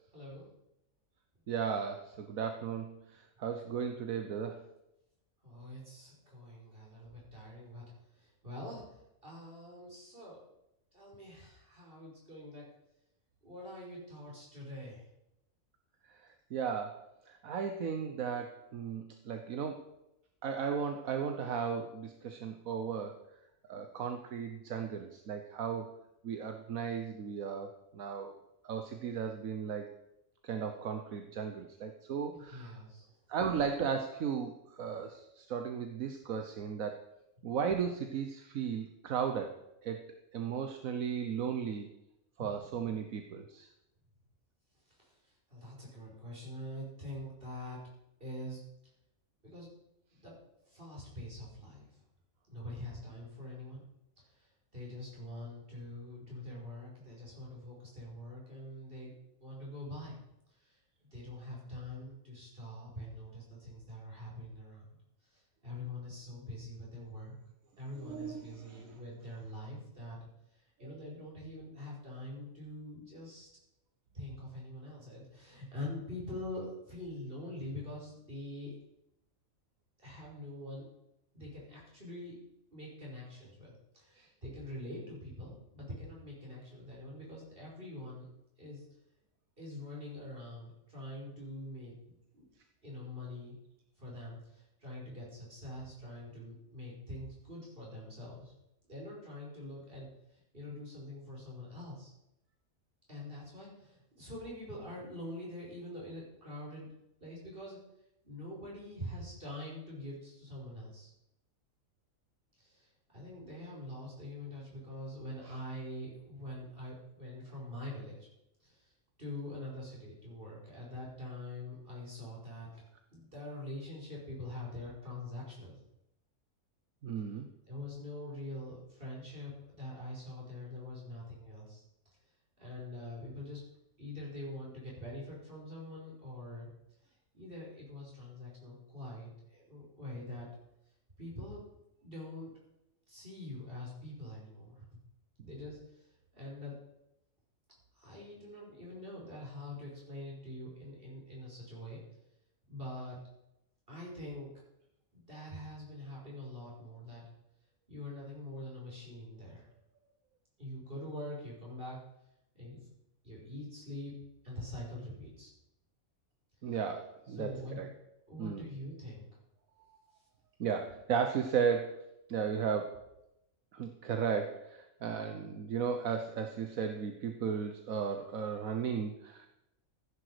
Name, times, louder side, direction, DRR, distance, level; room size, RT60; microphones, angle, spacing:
voice 1, 0.1-0.5 3.4-3.7 5.4-7.8 8.2-8.8 9.2-10.4 10.9-12.7 13.4-15.0 32.3-33.1 42.4-42.5 45.5-47.8 48.2-48.6 49.4-49.7 50.2-50.3 50.7-51.8 52.5-53.8 54.7-59.1 59.4-60.2 60.7-60.8 61.0-65.0 65.6-67.3 67.8-70.2 70.8-73.5 74.1-78.7 80.0-80.9 81.3-82.4 82.7-88.3 88.6-88.8 89.6-91.9 92.3-92.5 92.8-93.5 94.0-98.5 98.9-100.1 100.5-102.1 103.1-106.9 107.2-107.8 108.2-111.1 112.6-112.9 113.1-118.2 118.6-118.8 119.2-122.8 123.1-125.8 127.7-131.8 132.6-133.6 134.0-136.7 137.3-140.5 141.2-141.7 142.0-142.5 143.1-145.0 145.4-145.8 146.3-146.7 148.0-152.0 152.7-153.2 153.9-154.5 155.1-157.2 157.9-159.7 160.6-162.0 162.5-162.8 163.2-164.1 164.4-165.5 166.7-166.8 167.2-167.8 168.3-169.2, left 1 dB, 40° right, -4 dB, 5.7 m, -44 dB
voice 2, 1.5-4.7 16.1-19.9 20.4-23.2 23.7-25.9 26.2-28.4 28.6-29.9 30.4-32.8 33.3-37.0 37.4-39.6 39.8-40.0 40.3-41.9 42.4-43.7 68.0-69.0 70.8-70.9 84.2-84.3 115.4-115.6 127.0-127.5 166.6-167.9 168.4-168.7 170.6-173.0 173.7-179.5, right 7 dB, 75° right, 6 dB, 1.4 m, -35 dB
15.5 x 10.0 x 5.0 m, 0.86 s
omnidirectional pair, 1.5 m